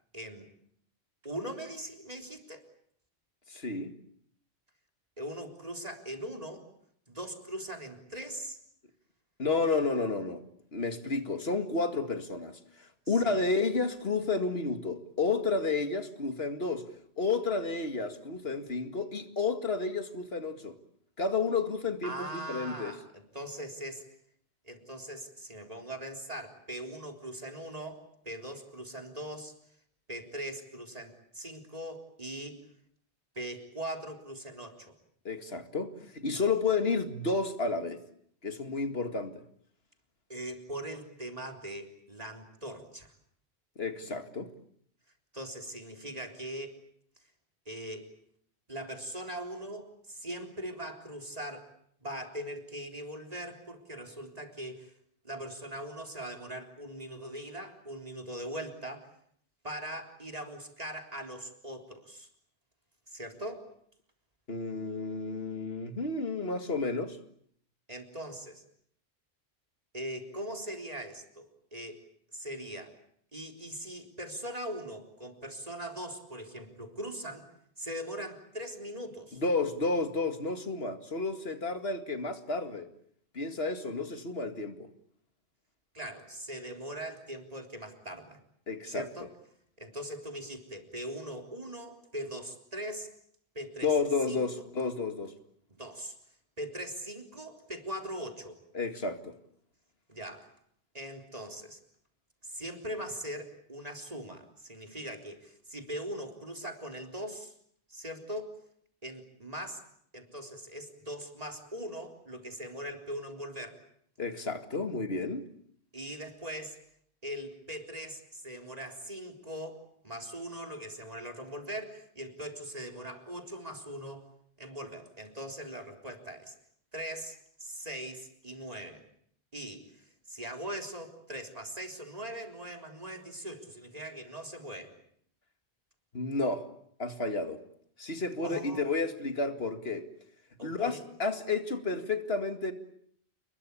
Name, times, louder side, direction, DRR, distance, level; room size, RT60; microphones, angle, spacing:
voice 1, 0.1-0.5 1.2-2.7 5.2-6.7 7.1-8.6 13.1-13.4 22.0-24.0 24.6-29.5 30.1-32.6 33.4-34.9 40.3-43.1 45.3-46.8 47.7-48.1 48.7-51.7 52.0-54.9 55.2-59.1 59.6-62.3 63.1-63.7 67.9-68.6 69.9-72.0 72.3-72.9 73.3-77.5 77.8-79.4 85.9-88.4 88.9-89.3 89.8-93.1 93.6-93.9 94.3-94.5 95.7-96.2 96.6-98.6 100.1-100.5 100.9-101.8 102.5-107.5 107.9-108.6 109.0-109.8 110.1-113.8 115.9-116.8 117.2-124.3 124.6-126.5 126.9-129.0 129.5-134.9 138.4-138.9 140.6-141.0, right 1 dB, 35° right, 3 dB, 4.0 m, -41 dB
voice 2, 3.5-3.9 9.4-10.4 10.7-16.9 17.2-20.8 21.2-23.0 35.2-38.0 38.4-39.4 43.8-44.5 64.5-67.2 79.3-82.9 83.3-84.9 88.7-89.1 93.8-95.3 98.7-99.4 114.2-115.5 136.1-136.6 137.0-137.6 138.0-140.1 140.6-142.7, left 3 dB, 70° left, 7 dB, 2.4 m, -31 dB
29.5 x 21.5 x 8.4 m, 0.67 s
omnidirectional pair, 1.1 m